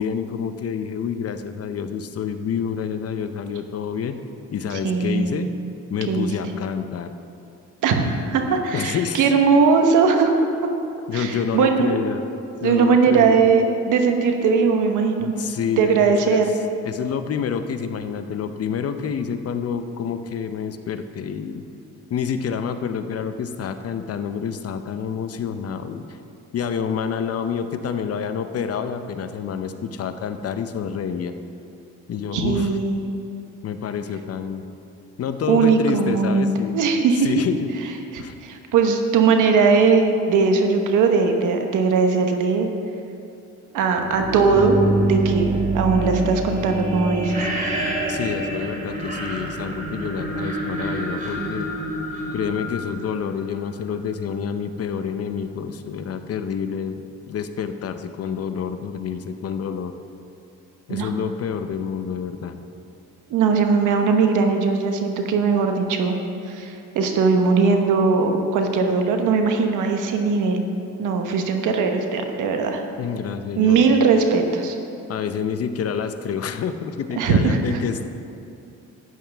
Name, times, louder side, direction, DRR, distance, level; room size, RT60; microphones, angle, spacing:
voice 1, 0.0-4.2 4.5-5.5 5.9-7.1 8.7-9.3 11.1-12.2 12.6-13.4 15.2-16.4 16.8-21.6 22.1-26.2 26.5-31.3 32.1-32.7 33.6-34.7 35.2-36.8 37.2-37.7 38.2-38.4 48.1-51.7 52.3-59.9 60.9-62.6 73.0-73.9 75.1-78.1, left 7 dB, 55° left, 9 dB, 0.7 m, -28 dB
voice 2, 4.8-5.5 6.1-6.3 7.8-10.3 11.1-12.0 12.6-15.3 15.8-16.5 32.3-33.1 35.5-37.3 38.1-42.7 43.7-44.8 45.1-47.5 60.9-61.1 63.3-66.2 66.5-70.6 71.0-72.8 73.6-74.7 77.2-77.8, right 5 dB, 85° right, 4 dB, 1.1 m, -19 dB
sound 1, 44.0-53.8, right 2 dB, 30° right, 2.5 m, -26 dB
12.5 x 9.2 x 3.5 m, 2.6 s
cardioid pair, 90°, 30 cm